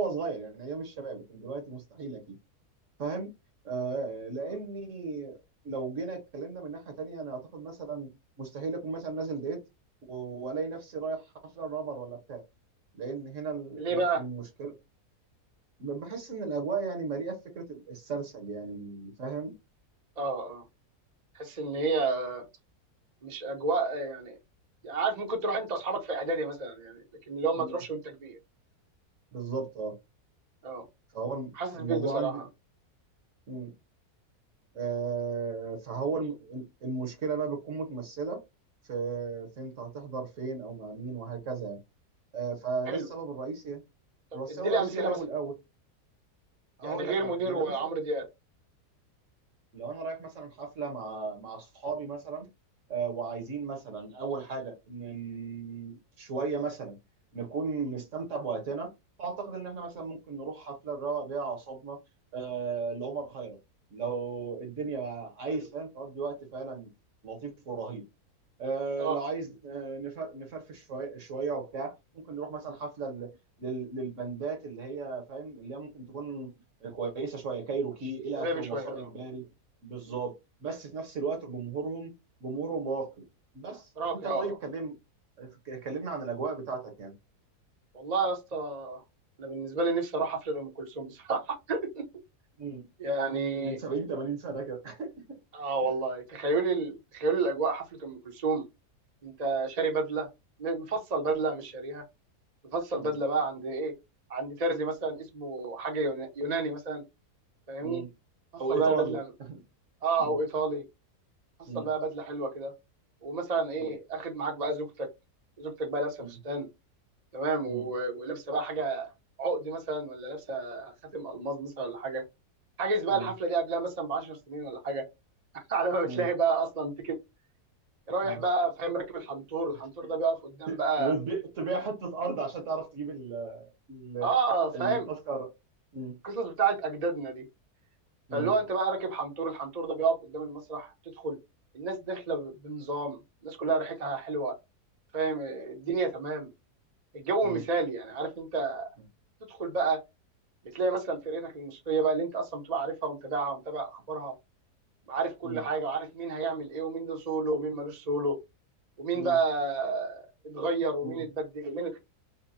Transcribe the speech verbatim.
وهو صغير، يعني ايام الشباب، لكن دلوقتي مستحيل اكيد. فاهم؟ آه لاني لو جينا اتكلمنا من ناحيه تانيه، انا اعتقد مثلا مستحيل اكون مثلا نازل ديت و- والاقي نفسي رايح حفله رابر ولا بتاع، لان هنا ليه ال- بقى؟ المشكله، بحس ان الاجواء يعني مليئه بفكره السلسل يعني، فاهم؟ اه اه، تحس ان هي مش اجواء يعني. يعني عارف، ممكن تروح انت واصحابك في اعدادي مثلا يعني، لكن اللي هو ما تروحش مم. وانت كبير. بالظبط اه. اه، فهو حاسس بيك الموضوع عندي. بصراحه. مم. آه فهو الم- المشكله بقى بتكون متمثله في في انت هتحضر فين او مع مين وهكذا يعني. آه فده حلو. السبب الرئيسي. هو طب السبب ادي لي الرئيسي امثله يعني مثلا، والاول. يعني هقول لك غير حاجه، منير يعني مثلا وعمرو دياب. لو انا رايح مثلا حفله مع مع اصحابي مثلا، آه، وعايزين مثلا اول حاجه ن- شويه مثلا نكون نستمتع بوقتنا، فاعتقد ان احنا مثلا ممكن نروح حفله نروق بيها اعصابنا آه، لعمر خيرت. لو الدنيا عايز فاهم تقضي وقت فعلا لطيف ورهيب. آه، لو اه عايز آه، نف- نفرفش شويه شويه وبتاع، ممكن نروح مثلا حفله ل- لل- للبندات اللي هي فاهم، اللي هي ممكن تكون كويسه شويه، كايروكي ش- الى شبابي اخره، شويه، مسار اه. اجباري. بالظبط، بس في نفس الوقت جمهورهم جمهورهم راقي. بس راقي، انت اه طيب اه. كلم كلمنا عن الاجواء بتاعتك يعني. والله يا اسطى، انا بالنسبه لي نفسي اروح حفله ام كلثوم بصراحه. مم. من يعني سبعين ثمانين سنه كده. اه والله، تخيلي ال- تخيلي الاجواء حفله ام كلثوم. انت شاري بدله، مفصل بدله مش شاريها، مفصل مم. بدله بقى عند ايه، عند ترزي مثلا اسمه حاجه يونا- يوناني مثلا، فاهمني؟ مم. او مفصل بقى ايطالي. البدله، اه او مم. ايطالي. مفصل مم. بقى بدله حلوه كده، ومثلا مم. ايه، اخد معاك بقى زوجتك، زوجتك بقى لابسه مم. فستان، تمام، و- مم. ولابسه بقى حاجه عقد مثلا، ولا لابسه خاتم الماظ مثلا ولا حاجه. حاجز بقى مم. الحفله دي قبلها مثلا ب عشر سنين ولا حاجه. على ما بتلاقي مم. بقى اصلا تيكت، رايح مم. بقى فاهم، راكب الحنطور، الحنطور ده بيقف قدام بقى. وتبيع حته ارض عشان تعرف تجيب ال ال- اه فاهم، التذكره. مم. القصص بتاعت اجدادنا دي. فاللي هو مم. انت بقى راكب حنطور، الحنطور ده بيقف قدام المسرح، تدخل، الناس داخله بنظام، الناس كلها ريحتها حلوه، فاهم، الدنيا تمام، الجو مم. مثالي يعني. عارف انت، تدخل بقى بتلاقي مثلا فرقتك الموسيقيه بقى اللي انت اصلا بتبقى عارفها ومتابعها ومتابع اخبارها، وعارف كل مم. حاجه، وعارف مين هيعمل ايه، ومين ده سولو ومين ملوش سولو، ومين مم. بقى اتغير ومين مم. اتبدل ومين ات-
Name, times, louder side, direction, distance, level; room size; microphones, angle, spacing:
voice 1, 0.0-2.4 3.0-3.3 3.6-5.4 5.6-8.1 8.4-9.6 10.1-12.4 12.9-14.8 15.8-19.5 27.5-27.8 29.3-29.9 31.1-32.4 33.5-33.7 34.7-38.4 38.9-41.8 42.3-43.8 44.3-45.5 46.8-47.9 49.7-52.5 52.9-57.0 57.3-58.9 59.2-62.0 62.3-63.6 63.9-66.9 67.2-68.0 68.6-76.5 76.8-79.5 79.8-80.3 80.6-82.1 82.4-83.2 83.5-85.0 85.4-87.1 92.6-92.9 93.5-95.4 103.0-103.2 107.8-108.1 108.6-109.2 109.5-109.6 110.2-110.3 111.7-111.9 113.8-113.9 117.7-117.8 123.1-123.3 126.0-126.2 128.2-128.4 130.7-134.3 134.7-135.5 135.9-136.2 138.3-138.5 147.4-147.6 155.4-155.6 159.1-159.4 161.0-161.2, right 4 dB, 55° right, 1.2 m, -35 dB
voice 2, 13.8-14.2 20.2-20.6 21.3-22.4 23.2-24.4 24.8-27.0 27.3-28.4 30.6-30.8 31.6-32.4 42.9-43.1 44.5-45.2 46.8-48.3 69.0-69.2 78.3-79.1 84.0-84.5 87.9-89.0 89.4-92.1 93.0-93.8 95.5-98.6 99.2-100.3 100.6-102.0 102.6-103.9 104.3-107.0 107.7-108.0 108.7-109.2 110.0-110.8 111.7-112.7 113.2-115.1 115.6-116.7 117.3-119.1 119.4-122.2 122.8-125.0 125.5-127.2 128.1-131.1 134.2-135.1 136.2-137.5 138.3-140.9 141.2-141.4 141.7-144.6 145.1-146.5 147.1-148.9 149.5-150.0 150.7-154.3 155.1-158.4 159.0-162.0, right 3 dB, 35° right, 0.7 m, -30 dB
5.5 x 2.2 x 2.6 m
omnidirectional pair, 1.7 m